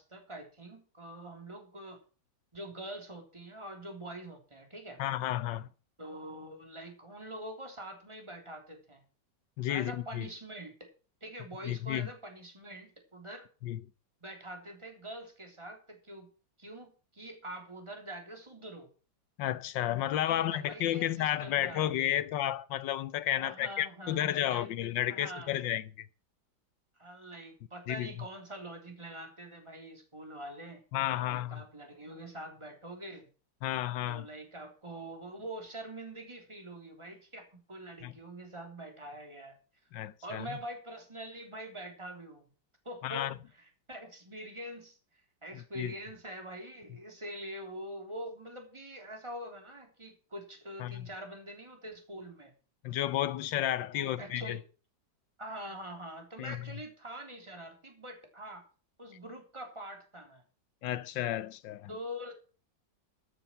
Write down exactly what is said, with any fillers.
तक I think हम लोग जो गर्ल्स होती हैं और जो बॉयज होते हैं, ठीक है, हाँ हाँ हाँ। तो लाइक उन लोगों को साथ में ही बैठाते थे जी as a ji ji punishment. ठीक है, जी बॉयज को जी एज अ पनिशमेंट उधर जी। बैठाते थे गर्ल्स के साथ। क्यों? क्यों कि आप उधर जाके सुधरो। अच्छा, मतलब आप ठीक है भाई, लड़कियों के ये साथ सिस्टम था। बैठोगे तो आप, मतलब उनका कहना हाँ था कि आप हाँ सुधर जाओगे, लड़के सुधर हाँ। जाएंगे। लाइक पता जी। नहीं कौन सा लॉजिक लगाते थे भाई स्कूल वाले हाँ कि लाइक हाँ आप लड़कियों के साथ बैठोगे हाँ तो हाँ लाइक आपको वो, वो शर्मिंदगी फील होगी भाई कि आपको हाँ। लड़कियों के साथ बैठाया गया है। और अच्छा। मैं भाई पर्सनली भाई बैठा भी हूँ हाँ तो एक्सपीरियंस जी एक्सपीरियंस है भाई। इसीलिए वो वो मतलब कि ऐसा होगा ना कि कुछ तीन हाँ, चार बंदे नहीं होते स्कूल में। जो बहुत शरारती वो होते हैं। एक्चुअली हाँ हाँ हाँ, तो मैं हम्म, एक्चुअली था नहीं शरारती, बट हाँ उस ग्रुप का पार्ट था मैं। अच्छा अच्छा। तो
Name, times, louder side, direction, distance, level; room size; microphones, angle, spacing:
voice 1, 0.0-2.0 2.5-5.0 6.0-9.0 9.7-10.9 11.2-13.5 14.2-16.3 16.6-18.9 20.2-21.9 23.3-24.7 25.1-25.5 27.0-30.8 31.1-33.3 34.1-39.5 40.2-42.5 42.8-43.3 43.6-52.5 53.9-54.6 55.4-58.6 59.0-60.4 61.9-62.3, right 1 dB, 15° right, 3.4 m, -44 dB
voice 2, 5.0-5.7 9.6-10.3 11.6-12.1 13.6-13.8 19.4-26.1 27.9-28.2 30.9-31.6 33.6-34.3 38.0-38.1 39.9-40.6 43.0-43.4 45.5-45.9 50.8-51.1 52.8-54.6 56.4-56.6 60.8-61.9, left 12 dB, 75° left, 1.5 m, -32 dB
13.0 x 11.0 x 4.5 m
omnidirectional pair, 2.1 m